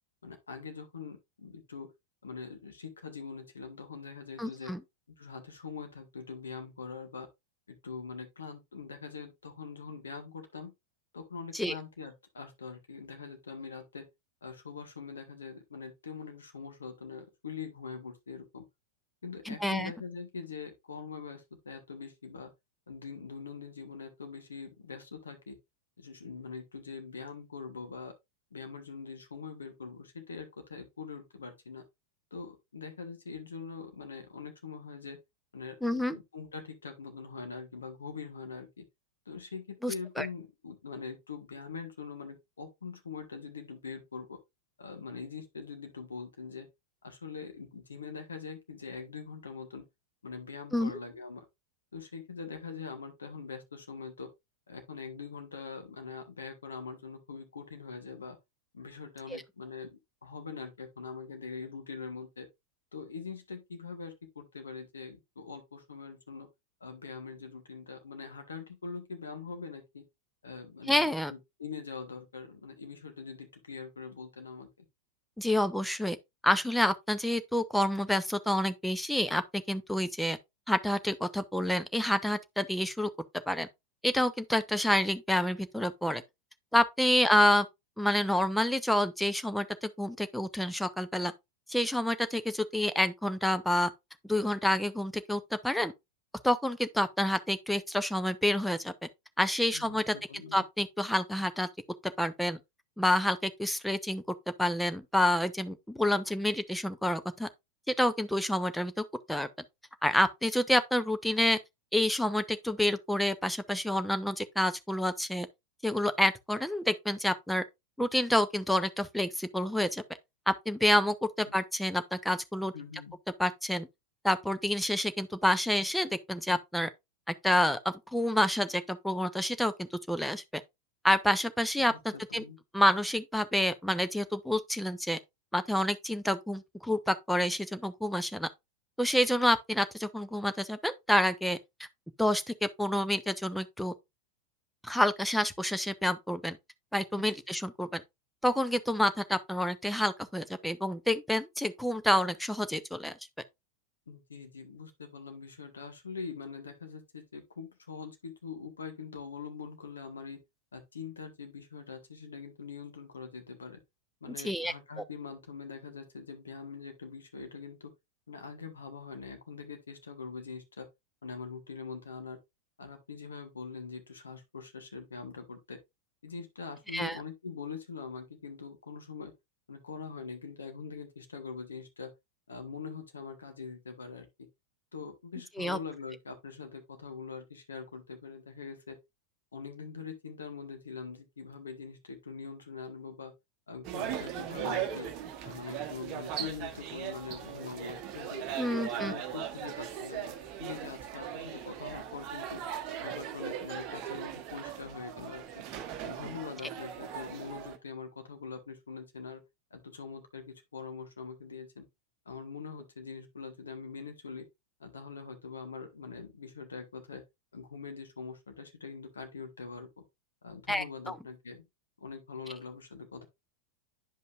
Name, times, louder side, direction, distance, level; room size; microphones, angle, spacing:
voice 1, 0.2-1.9 2.2-4.7 5.2-7.3 7.7-10.7 11.1-14.1 14.4-18.6 19.2-22.5 22.9-25.6 26.0-28.1 28.5-31.8 32.3-35.2 35.5-38.8 39.2-44.4 44.8-46.7 47.0-49.8 50.2-51.4 51.9-54.3 54.7-58.4 58.7-62.5 62.9-66.5 66.8-70.0 70.4-74.9 99.7-100.6 122.7-123.2 131.9-132.6 147.1-147.2 154.1-160.4 160.7-163.8 164.2-167.9 168.3-170.9 171.2-172.4 172.8-175.8 176.2-179.3 179.7-182.1 182.5-184.3 184.9-189.0 189.5-193.3 193.7-195.1 195.4-202.6 203.0-205.6 206.0-209.4 209.7-211.8 212.2-214.4 214.8-217.2 217.5-220.0 220.4-221.7 222.0-223.3, left 5 dB, 70° left, 1.4 m, -43 dB
voice 2, 4.4-4.8 11.5-11.8 19.5-19.9 35.8-36.2 39.8-40.3 50.7-50.9 59.3-59.4 70.9-71.3 75.4-76.2 76.4-80.4 80.7-83.1 83.5-83.7 84.0-86.2 86.7-87.7 88.0-91.3 91.7-93.9 94.2-95.9 96.4-98.9 99.4-100.1 100.5-101.7 102.2-102.6 103.0-104.2 104.6-107.5 108.0-108.9 109.3-109.5 110.0-111.6 111.9-115.5 115.8-117.6 118.0-120.0 120.5-122.7 123.4-123.9 124.2-126.9 127.3-130.6 131.0-132.4 132.7-135.2 135.5-138.5 139.0-141.6 142.2-143.9 144.8-146.6 146.9-148.0 148.4-153.1 164.4-165.0 176.9-177.2 185.6-185.8 198.6-199.1 220.7-221.1, left 1 dB, ahead, 0.7 m, -28 dB
sound 1, 193.8-207.8, right 10 dB, 40° right, 1.0 m, -39 dB
10.0 x 5.4 x 2.5 m
figure-of-eight pair, 90°, 0 cm